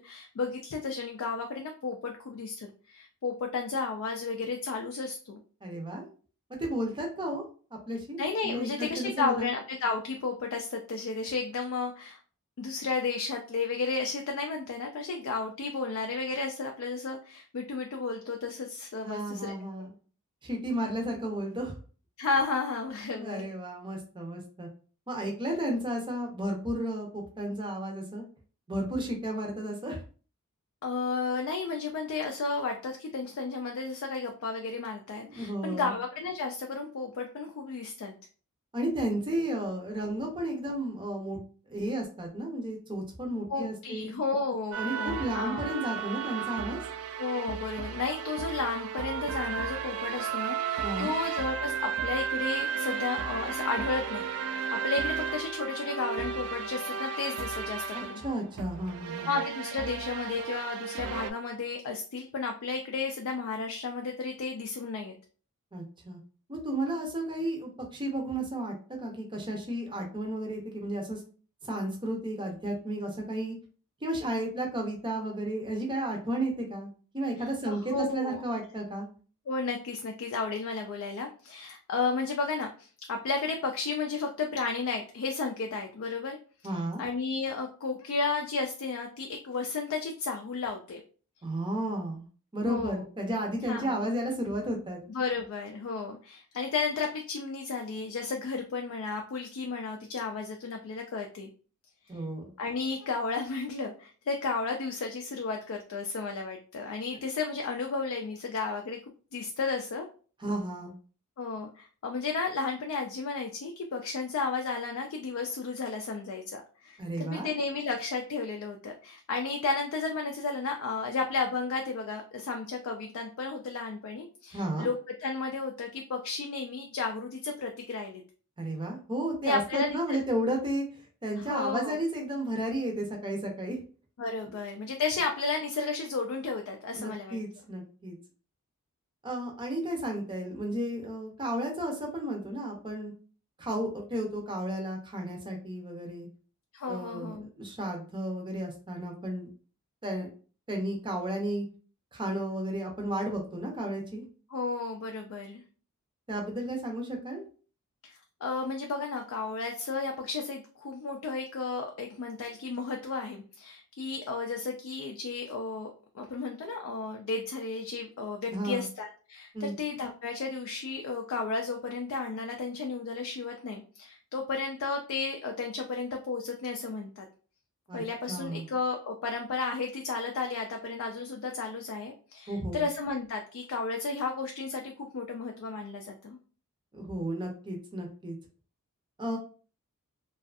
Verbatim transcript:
बघितलं तसे आणि गावाकडे ना पोपट खूप दिसतात. पोपटांचा आवाज वगैरे चालूच असतो. अरे वाह! मग ते बोलतात का हो आपल्याशी? नाही, नाही. म्हणजे म्हणजे ते इकडचे कसे जसे बोलतात? गावरान आपले गावठी पोपट असतात तसे. तसे एकदम अ, दुसऱ्या देशातले वगैरे असे तर नाही म्हणता येणार, पण असे गावठी बोलणारे वगैरे असतात. आपलं जसं मिठू-मिठू बोलतो तसंच अ, बस हां, दुसरं हां, काही हां. नाही. शिटी मारल्यासारखं बोलतो. हां, हां, हां. बरोबर. अरे वाह! मस्त, मस्त. मग ऐकलंय त्यांचा असा भरपूर अ, पोपटांचा आवाज असं, भरपूर शिट्या मारतात असं? अ, नाही म्हणजे पण ते असं वाटतात, की त्यांच्या त्यांच्यामध्ये जसं काही गप्पा वगैरे मारतायत. पण हो. गावाकडे ना जास्त करून पोपट पण खूप दिसतात. आणि त्यांचे अ, रंग पण एकदम अ, मोठ हे असतात ना, म्हणजे चोच पण मोठी पोपटी. असते हो, आणि हो. खूप लांबपर्यंत जातो ना त्यांचा आवाज? हो, बरोबर. नाही तो जो लांबपर्यंत जाणारा जो पोपट असतो ना, हां. तो जवळपास आपल्या इकडे सध्या अ, असं आढळत नाही. आपल्या इकडे फक्त असे छोटे-छोटे गावरान पोपट जे असतात ना, तेच दिसतात जास्त करून. अच्छा, अच्छा. हां, हां, हां. हां, ते दुसऱ्या देशामध्ये किंवा दुसऱ्या भागामध्ये असतील, पण आपल्या इकडे सध्या महाराष्ट्रामध्ये तरी ते दिसून नाही येत. अच्छा. मग तुम्हाला असं काही पक्षी बघून असं वाटतं का, की कशाची आठवण वगैरे येते, की म्हणजे असं सांस्कृतिक, आध्यात्मिक असं काही किंवा शाळेतल्या कविता वगैरे याची काही आठवण येते का? किंवा एखादा संकेत हो. असल्यासारखं वाटतं का? हो, नक्कीच, नक्कीच आवडेल मला बोलायला. अ, म्हणजे बघा ना, आपल्याकडे पक्षी म्हणजे फक्त प्राणी नाहीत, हे संकेत आहेत, बरोबर? हां. आणि अ, कोकिळा जी असते ना, ती एक वसंताची चाहूल लावते. हां. बरोबर. हो. त्याच्या आधी त्यांचे हां. आवाज यायला सुरुवात होतात. बरोबर, हो. आणि त्यानंतर आपली चिमणी झाली, जसं घरपण म्हणा, पुलकी म्हणा, तिच्या आवाजातून आपल्याला कळते. हो. आणि कावळा म्हटलं, तर कावळा दिवसाची सुरुवात करतो असं मला वाटतं आणि तसं म्हणजे अनुभवलंय मी, असं गावाकडे खूप दिसतं तसं. हां, हां. हो. अ, म्हणजे ना लहानपणी आजी म्हणायची, की पक्ष्यांचा आवाज आला ना, की दिवस सुरू झाला समजायचा. अरे तर मी वाह! ते नेहमी लक्षात ठेवलेलं होतं. आणि त्यानंतर जर म्हणायचं झालं ना, अ, जे आपल्या अभंगात आहे बघा, जसं आमच्या कवितांत पण होतं लहानपणी, हां. लोककथांमध्ये होतं, की पक्षी नेहमी जागृतीचं प्रतीक राहिलेत. अरे वाह! हो, ते ते असतात आपल्याला ना, म्हणजे तिथं तेवढं ते त्यांच्या हो. आवाजानेच एकदम भरारी येते सकाळी-सकाळी. बरोबर. म्हणजे ते असे आपल्याला निसर्गाशी जोडून ठेवतात, असं मला वाटतं. नक्कीच, नक्कीच. अ, आणि काय सांगता येईल म्हणजे अ, कावळ्याचं असं पण म्हणतो ना आपण खाऊ ठेवतो कावळ्याला खाण्यासाठी वगैरे. अ, हो, हो, हो. श्राद्ध वगैरे असताना पण त्या त्यांनी कावळ्यानी खाणं वगैरे आपण वाट बघतो ना कावळ्याची. हो, बरोबर. त्याबद्दल काय सांगू शकाल? अ, म्हणजे बघा ना, कावळ्याचं या पक्ष्याचं इत खूप मोठं एक अ, एक म्हणता येईल की महत्त्व आहे, की अ, जसं की जे अ, आपण म्हणतो ना अ, डेथ झालेले जे अ, व्यक्ती हां. असतात, तर हं. ते दहाव्याच्या दिवशी अ, कावळा जोपर्यंत त्या अण्णाला त्यांच्या निवदाला शिवत नाही, तोपर्यंत ते अ, त्यांच्यापर्यंत पोहोचत नाही असं म्हणतात. अच्छा. पहिल्यापासून एक अ, परंपरा आहे ती चालत आली आतापर्यंत अजूनसुद्धा चालूच आहे. हो, तर हो. असं म्हणतात, की कावळ्याचं ह्या गोष्टींसाठी खूप मोठं महत्त्व मानलं जातं. हो. नक्कीच, नक्कीच. अ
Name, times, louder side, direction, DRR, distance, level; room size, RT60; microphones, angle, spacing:
voice 1, 0.0-5.4 8.2-12.2 12.6-19.9 22.2-23.5 30.8-38.1 43.5-45.6 47.2-58.2 59.2-65.1 77.4-78.4 79.5-86.4 86.7-91.0 92.7-93.0 93.6-94.0 95.1-101.5 102.6-109.0 109.3-110.1 111.4-124.9 125.2-128.2 129.4-130.2 131.4-132.0 134.2-137.4 146.7-147.5 154.5-155.6 158.0-177.3 177.9-186.4, left 4 dB, 65° left, 2 dB, 0.4 m, -33 dB
voice 2, 5.6-6.1 6.5-7.4 7.9-9.5 19.0-19.9 20.4-21.8 23.0-24.7 25.1-28.2 28.7-30.0 35.3-35.9 38.7-41.4 41.7-44.1 44.8-46.8 50.8-51.1 57.9-59.4 65.7-66.2 66.5-71.2 71.6-73.6 74.0-79.1 86.6-87.0 91.4-92.3 92.5-95.0 102.1-102.5 110.4-110.9 117.0-117.5 124.5-124.9 128.6-130.8 131.2-133.8 136.9-138.2 139.2-143.1 143.6-146.3 146.9-149.5 150.0-150.3 150.7-151.6 152.1-154.2 156.3-157.5 168.5-168.8 169.5-169.7 177.9-178.0 178.3-178.7 182.5-182.8 186.9-188.4 189.2-189.4, right 1 dB, 20° right, 1 dB, 0.6 m, -33 dB
sound 1, 44.7-61.3, right 7 dB, 70° right, 0.3 m, -34 dB
2.5 x 2.3 x 2.4 m, 0.39 s
head